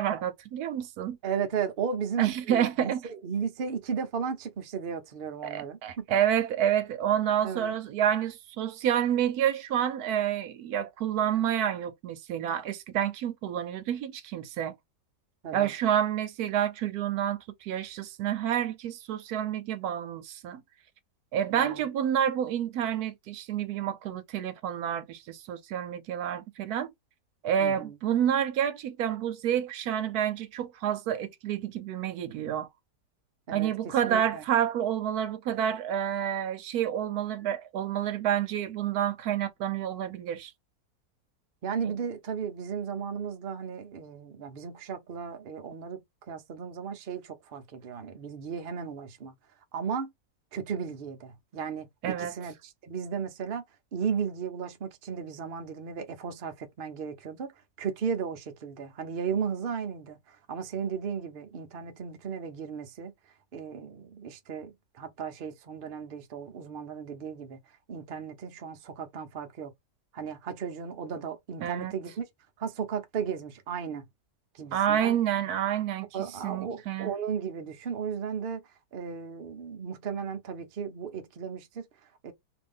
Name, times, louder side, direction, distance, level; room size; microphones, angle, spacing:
voice 1, 0.0-1.2 2.2-3.0 5.4-14.7 15.5-20.6 21.3-26.9 27.4-32.7 33.5-40.5 41.9-42.0 52.0-52.3 71.6-71.9 74.7-76.1 76.4-77.1, right 10 dB, 70° right, 1.0 m, -29 dB
voice 2, 1.2-6.1 7.4-7.8 15.4-15.7 21.6-21.8 27.6-28.0 33.5-33.7 34.0-34.4 41.6-49.3 49.7-50.1 50.5-53.6 53.9-57.5 57.8-63.1 63.5-67.6 67.9-69.7 70.1-72.3 72.6-74.0 74.5-75.2 76.1-78.6 78.9-81.9 82.2-82.3, right 6 dB, 90° right, 0.4 m, -35 dB
2.7 x 2.5 x 3.5 m
omnidirectional pair, 1.8 m